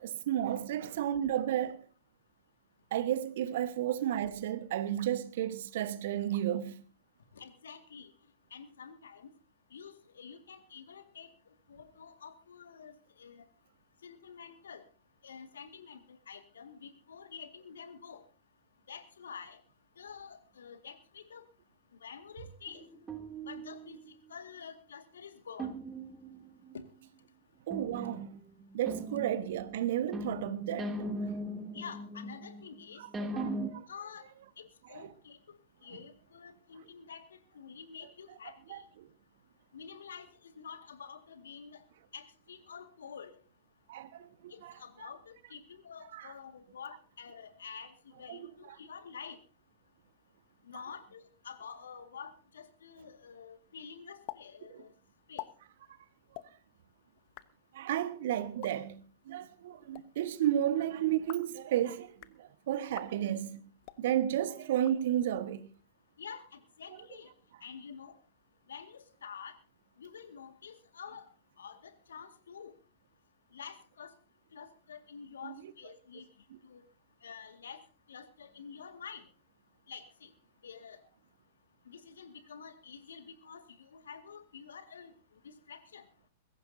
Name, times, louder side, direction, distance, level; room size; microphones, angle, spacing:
voice 1, 0.0-1.8 2.9-6.8 27.7-28.4 28.7-31.4 33.0-33.9 34.9-35.1 38.7-39.1 43.9-44.7 45.0-45.1 46.1-46.3 48.3-48.5 54.7-54.8 57.7-63.6 64.0-65.7 66.9-67.0 75.4-75.5 76.5-76.6, right 11 dB, 60° right, 1.4 m, -33 dB
voice 2, 7.3-8.1 8.5-9.3 9.7-11.3 11.7-13.5 14.0-14.8 15.2-18.2 18.9-19.6 20.0-21.5 22.0-22.9 23.5-25.7 26.7-26.8 31.7-33.0 33.9-34.3 34.6-35.6 35.8-38.8 39.7-41.8 42.1-43.3 44.5-49.4 50.6-54.9 55.3-55.4 66.2-67.3 67.6-68.2 68.7-69.6 70.0-72.7 73.5-74.1 74.5-76.2 76.6-76.8 77.2-79.3 79.9-80.3 80.6-81.0 81.9-86.1, left 6 dB, 75° left, 2.0 m, -48 dB
sound 1, 22.7-24.1 25.6-26.9 27.7-33.7, right 1 dB, 15° right, 2.8 m, -39 dB
sound 2, 54.3-54.4 54.7-54.8 55.2-55.5 56.3-56.5 57.2-57.5 58.5-58.7 59.7-60.0 61.1-61.5 62.1-62.4 62.9-63.1 63.8-64.0 64.7-65.4, left 20 dB, 45° left, 1.0 m, -47 dB
21.5 x 16.5 x 2.8 m
figure-of-eight pair, 100°, 0 cm